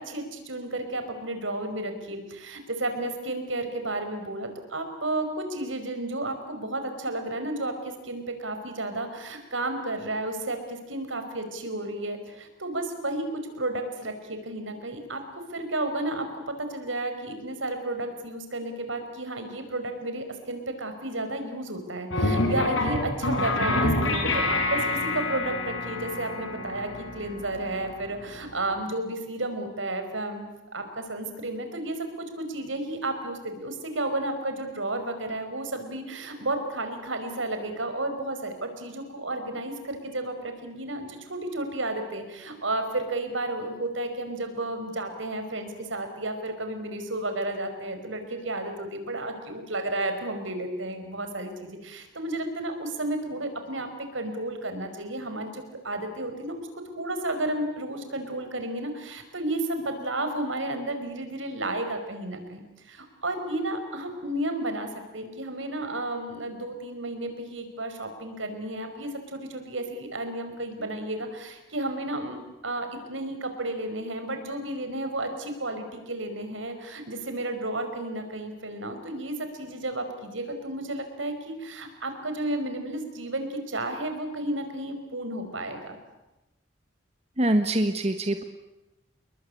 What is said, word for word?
अच्छी-अच्छी चुन करके आप अपने ड्रॉवर में रखिए। जैसे आपने स्किन केयर के बारे में बोला, तो आप अ, कुछ चीज़ें जिन जो आपको बहुत अच्छा लग रहा है ना, जो आपकी स्किन पे काफ़ी ज़्यादा काम कर रहा है, उससे आपकी स्किन काफ़ी अच्छी हो रही है, तो बस वही कुछ प्रोडक्ट्स रखिए कहीं न कहीं। आपको फिर क्या होगा ना, आपको पता चल जाएगा कि इतने सारे प्रोडक्ट्स यूज़ करने के बाद कि हाँ, ये प्रोडक्ट मेरी स्किन पे काफ़ी ज़्यादा यूज़ होता है या ये अच्छा कर रहा है मेरी स्किन पे, तो आप बस उसी का प्रोडक्ट रखिए। जैसे आपने बताया कि क्लींज़र है, फिर अ, जो भी सीरम होता है, फ आपका सनस्क्रीन है, तो ये सब कुछ-कुछ चीज़ें ही आप यूज़ करिए। उससे क्या होगा ना, आपका जो ड्रॉवर वगैरह है, वो सब भी बहुत खाली-खाली सा लगेगा और बहुत सारे और चीज़ों को ऑर्गेनाइज़ करके जब आप रखेंगी ना, जो छोटी-छोटी आदतें और फिर कई बार हो होता है कि हम जब अ, जाते हैं फ्रेंड्स के साथ या फिर कभी मिनिसो वगैरह जाते हैं, तो लड़कियों की आदत होती है, बड़ा क्यूट लग रहा है, तो हम ले लेते हैं बहुत सारी चीज़ें। तो मुझे लगता है ना, उस समय थोड़े अपने आप पे कंट्रोल करना चाहिए। हमारी जो आदतें होती हैं ना, उसको थोड़ा-सा अगर हम रोज़ कंट्रोल करेंगे ना, तो ये सब बदलाव हमारे अंदर धीरे-धीरे लाएगा कहीं न कहीं। और ये ना हम नियम बना सकते हैं कि हमें ना अ, दो तीन महीने पे ही एक बार शॉपिंग करनी है। आप ये सब छोटी-छोटी ऐसी अ, नियम कहीं बनाइएगा कि हमें ना उम, अ, इतने ही कपड़े लेने हैं, बट जो भी लेने हैं वो अच्छी क्वालिटी के लेने हैं, जिससे मेरा ड्रॉवर कहीं न कहीं फ़िल ना हो। तो ये सब चीज़ें जब आप कीजिएगा, तो मुझे लगता है कि आपका जो ये मिनिमलिस्ट जीवन की चाह है, वो कहीं न कहीं पूर्ण हो पाएगा। हाँ जी, जी, जी।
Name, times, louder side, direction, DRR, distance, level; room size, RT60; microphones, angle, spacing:
voice 1, 0.0-72.4 72.6-86.0, right 1 dB, 75° right, 7 dB, 5.2 m, -32 dB
sound 1, 22.1-28.8, left 2 dB, 80° left, 5.8 m, -27 dB
voice 2, 87.4-88.4, right 1 dB, 30° right, 7 dB, 1.3 m, -24 dB
29.0 x 22.0 x 8.6 m, 0.98 s
head